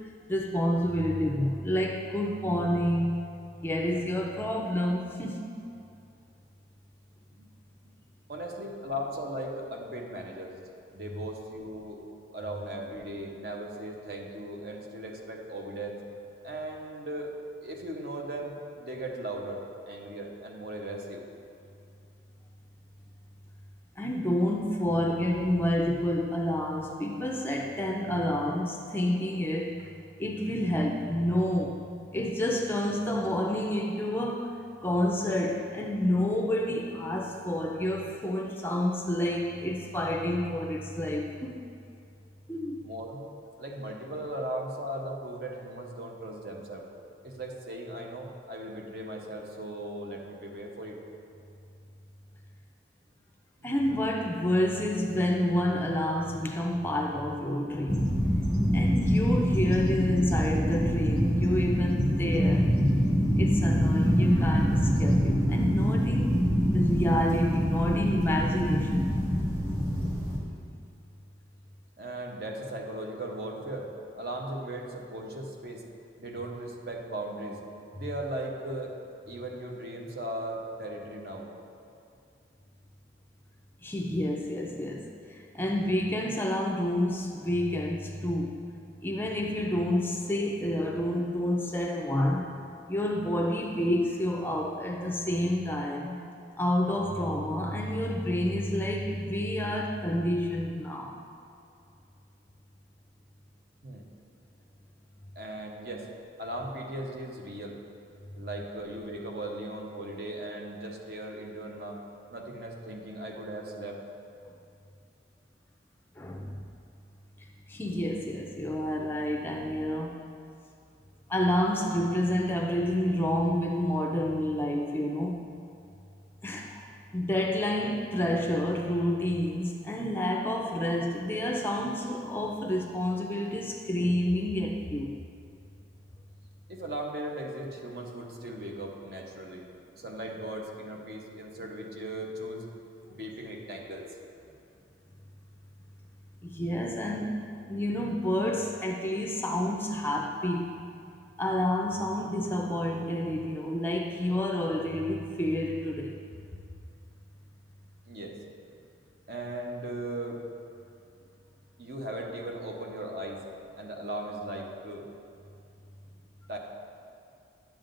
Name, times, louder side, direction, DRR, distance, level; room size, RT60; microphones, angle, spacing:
voice 1, 0.3-3.2 3.6-5.4 24.0-29.9 30.2-31.8 32.1-41.6 42.5-42.8 53.6-58.1 58.7-62.7 63.4-66.4 66.7-69.1 83.8-88.5 89.0-92.5 92.9-96.2 96.6-101.2 116.2-116.6 117.7-120.2 121.3-125.4 126.4-135.1 146.4-147.4 147.7-150.7 151.4-156.2, left 1 dB, 10° left, 1 dB, 0.4 m, -29 dB
voice 2, 8.3-10.6 10.9-12.0 12.3-16.0 16.4-17.4 17.6-21.2 42.8-43.3 43.6-46.9 47.2-51.0 53.6-53.7 72.0-75.9 76.2-77.6 78.0-78.9 79.3-81.5 103.8-104.1 105.4-106.1 106.4-107.8 108.3-112.0 112.3-114.0 136.7-139.6 140.0-142.7 143.1-144.1 158.1-158.4 159.3-160.4 161.8-163.4 163.8-165.1 166.5-166.6, right 1 dB, 60° right, 1 dB, 0.8 m, -38 dB
sound 1, 57.9-70.4, equal, 15° right, 1.4 m, -25 dB
10.5 x 7.2 x 2.5 m, 2.5 s
head